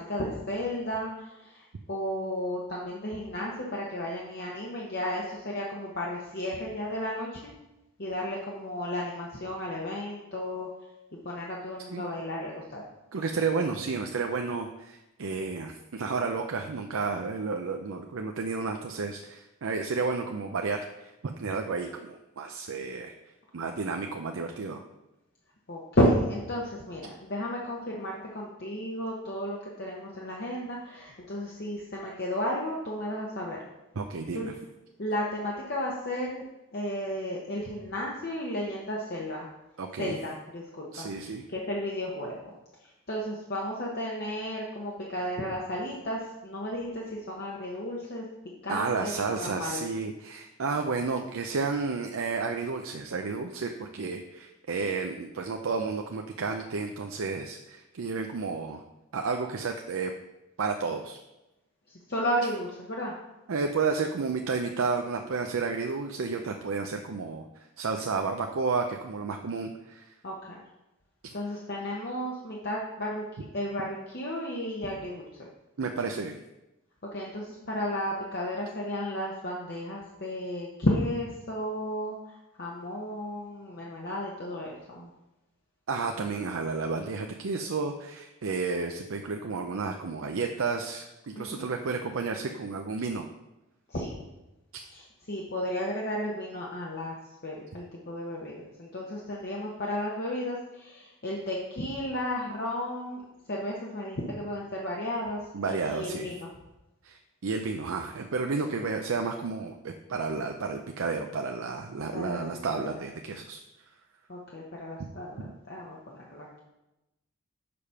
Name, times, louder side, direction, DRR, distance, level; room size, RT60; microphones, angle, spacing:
voice 1, 0.0-7.5 8.0-10.7 11.2-12.8 25.7-33.6 34.3-34.5 35.0-36.4 36.7-39.5 40.0-42.4 43.1-48.2 48.6-49.8 61.9-63.1 70.2-70.6 71.3-73.2 73.5-75.3 77.1-85.1 91.3-91.7 93.9-94.2 94.9-97.1 97.4-103.2 103.5-106.5 112.1-112.9 114.3-116.6, left 1 dB, 50° left, -3 dB, 1.0 m, -33 dB
voice 2, 13.1-21.1 21.4-23.1 23.5-24.8 34.0-34.5 39.8-40.2 40.9-41.4 48.7-58.8 59.1-60.1 60.6-61.2 63.5-67.4 67.8-70.0 75.8-76.4 85.9-93.3 105.5-106.3 107.0-113.6 115.4-115.5, right 4 dB, 75° right, 4 dB, 0.5 m, -31 dB
6.9 x 5.0 x 5.6 m, 0.97 s
head